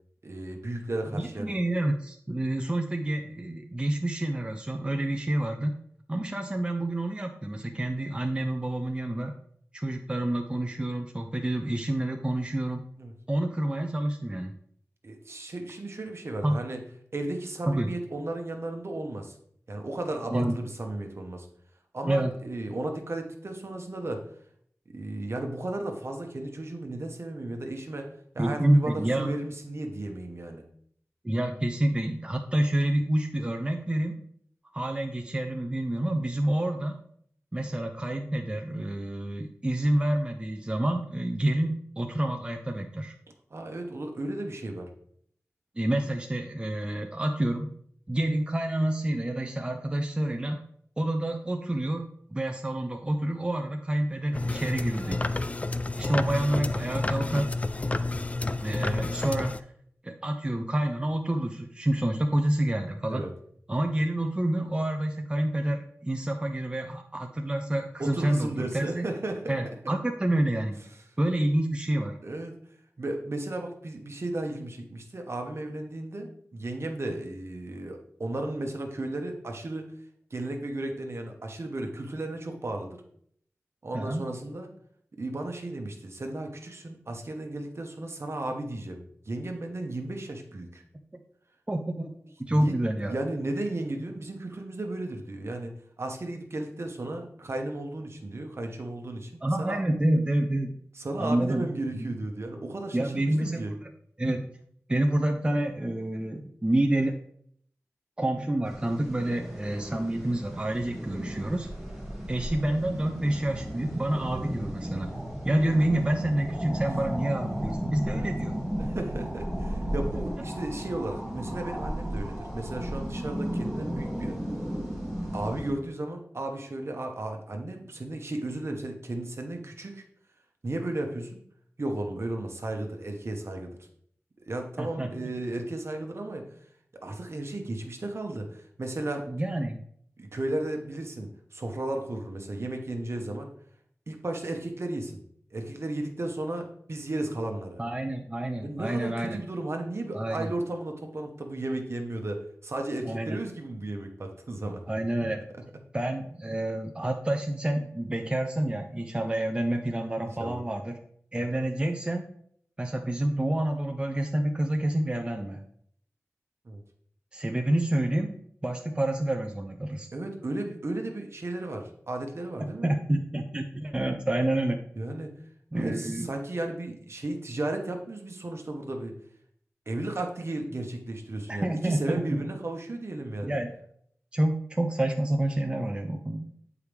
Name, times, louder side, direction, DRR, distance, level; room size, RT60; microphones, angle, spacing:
voice 1, 0.2-1.5 13.0-13.1 15.0-16.8 17.1-19.3 19.7-21.5 21.9-24.2 24.9-30.6 43.5-44.9 63.1-63.3 68.0-69.9 72.2-72.5 73.0-79.9 80.3-83.0 83.8-84.7 85.1-90.8 92.5-92.8 93.0-99.8 100.9-103.7 118.1-118.3 118.8-124.4 125.0-130.0 130.6-131.4 131.8-133.8 134.5-136.5 136.9-139.3 140.2-143.5 144.1-145.2 145.5-147.8 148.6-154.8 160.4-160.6 161.4-161.6 166.6-166.8 170.1-172.9 175.0-175.3 175.7-179.1 179.9-183.6, right 2 dB, 60° right, 4 dB, 1.1 m, -34 dB
voice 2, 1.1-5.7 6.1-9.3 9.7-12.8 13.3-14.6 16.4-16.6 17.7-17.9 20.3-20.5 22.1-22.3 28.4-29.3 31.2-34.1 34.7-37.0 37.5-43.1 45.8-47.7 48.1-50.6 51.0-55.3 56.0-57.5 58.6-59.5 60.0-63.2 63.7-69.1 69.5-70.8 71.2-72.2 83.9-84.2 91.7-93.1 99.4-100.7 101.2-101.6 101.9-102.1 102.9-103.9 104.2-104.5 104.9-107.2 108.2-111.7 112.3-115.1 115.4-118.5 134.8-135.3 139.3-139.8 147.8-149.4 150.1-150.5 153.1-153.4 154.9-155.4 155.9-161.0 161.3-162.3 162.8-165.6 167.3-168.4 168.6-170.1 172.6-174.8 175.7-176.3 181.5-182.4 183.4-183.7 184.3-186.5, right 1 dB, 20° right, 4 dB, 0.6 m, -28 dB
sound 1, 54.3-59.6, left 2 dB, 25° left, 0.3 m, -30 dB
sound 2, 108.6-125.7, equal, 5° right, 2.8 m, -34 dB
8.7 x 4.8 x 3.4 m, 0.64 s
wide cardioid pair, 80°, 5 cm